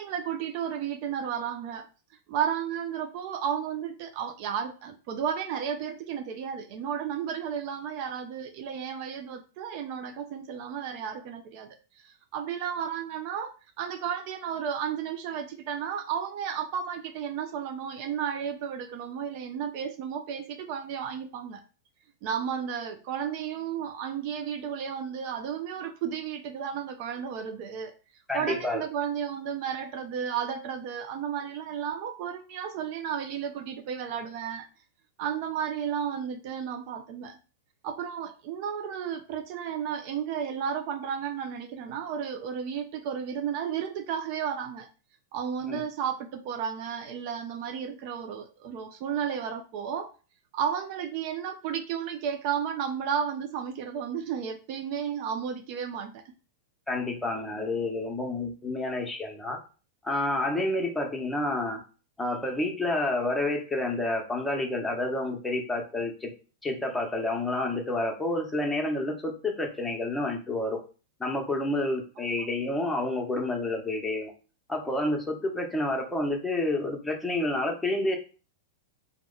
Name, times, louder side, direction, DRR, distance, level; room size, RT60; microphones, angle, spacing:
voice 1, 0.0-1.9 2.3-11.8 12.0-13.5 13.8-21.6 22.2-27.9 28.3-34.7 35.2-37.4 37.8-44.9 45.3-50.1 50.5-56.2 72.2-72.3, right 8 dB, 50° right, 8 dB, 0.4 m, -33 dB
voice 2, 28.3-28.8 45.7-45.8 56.9-59.6 60.0-61.8 62.2-66.3 66.6-70.8 71.2-74.3 74.7-78.2, left 2 dB, 10° left, 1 dB, 0.9 m, -29 dB
2.7 x 2.1 x 3.8 m, 0.35 s
hypercardioid pair, 105°, 0 cm